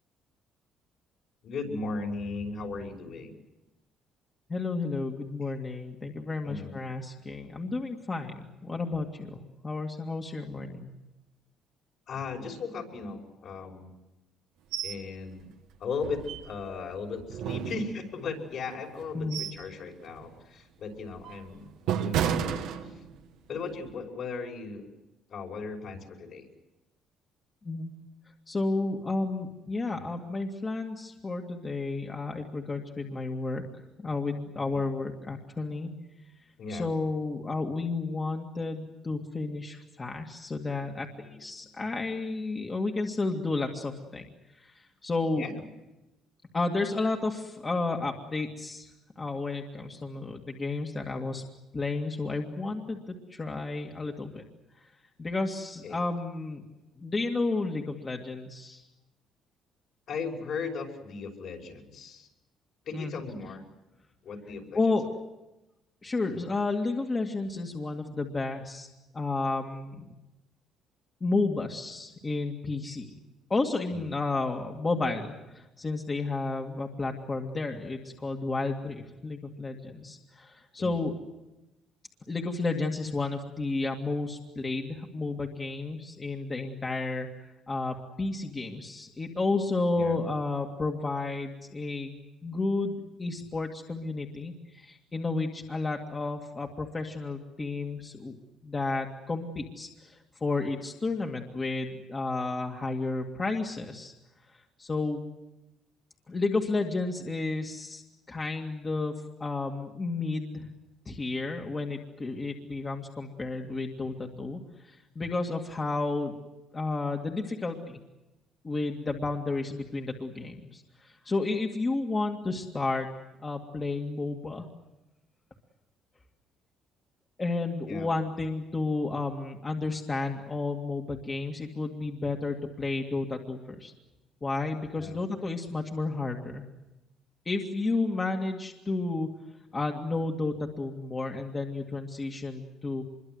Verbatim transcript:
Good morning. How are you doing? Hello, hello. Good morning. Thank you very much for Mm. asking. I'm doing fine. What about you? How's how's your morning? I just woke up, you know, um, and a little bit, uh, a little bit sleepy, but yeah, I'm a little bit Mhm. recharged right now. But you know, I'm doing well. What about you? What What are you? Uh, what are your plans for today? Mhm. So, um, yeah, uh, my plans for today, uh, it regards with my work, uh, with our work actually. Yeah. So, uh, we wanted to finish fast so that at least I, or we can still do lots of things. So, Yeah. Uh, there's a lot of uh, updates uh, when it comes to the games that I was playing, so I wanted to try a little bit because Okay. um, do you know League of Legends? I've heard of League of Legends. Can you tell Mm. me more? What League of Legends is? Oh, sure. Uh, League of Legends is one of the best um, MOBAs in P C, also in Mm. uh, mobile, since they have a platform there. It's called Wild Rift League of Legends. So Mm. League of Legends is one of the uh, most played MOBA games in the entire uh, P C games. It Yeah. also uh, provides a good esports community in which a lot of uh, professional teams w- that competes for its tournament with uh, higher prizes. So League of Legends is kind of um, mid tier when it it becomes compared with Dota two because of how uh, the difficulty with the boundaries between the two games. So i- if you want to start uh, playing MOBA and Yeah. wanting to um, understand all MOBA games, it would be better to play Dota two first. Why? Because Uh, Dota two is much more harder. If you manage to uh, know Dota two more and then you transition to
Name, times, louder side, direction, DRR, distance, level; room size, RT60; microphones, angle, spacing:
voice 1, 1.4-3.3 6.4-6.8 12.1-13.9 14.8-15.5 15.8-23.0 23.5-24.9 25.3-26.5 29.9-30.1 34.7-34.8 36.6-36.9 45.4-45.6 55.8-56.0 60.1-62.3 62.9-63.6 64.2-64.9 73.9-74.1 80.8-81.1 89.9-90.2 127.8-128.1 134.9-135.2, left 4 dB, 60° left, 2 dB, 5.7 m, -37 dB
voice 2, 4.5-10.9 19.1-19.4 27.6-27.9 28.5-33.6 34.0-35.9 36.7-44.3 44.5-45.4 46.5-48.9 49.2-51.4 51.7-54.4 54.8-54.9 55.2-56.6 57.0-58.8 62.9-63.2 64.7-65.1 66.0-68.9 69.1-70.1 71.2-73.1 73.5-81.1 82.3-87.3 87.7-98.4 98.6-104.1 104.5-105.2 106.3-108.0 108.3-110.7 111.1-116.3 116.7-118.0 118.6-123.1 123.4-124.7 127.4-133.9 134.4-136.6 137.5-139.3 139.7-143.0, left 3 dB, 25° left, 1 dB, 2.2 m, -32 dB
sound 1, 14.7-15.0 15.4-15.5 16.0-16.8 17.3-18.3 18.9-19.7 20.1-20.3 20.9-23.3 23.7-23.9, right 9 dB, 85° right, 1.8 m, -32 dB
25.0 x 22.5 x 7.9 m, 1.0 s
cardioid pair, 90°, 0 cm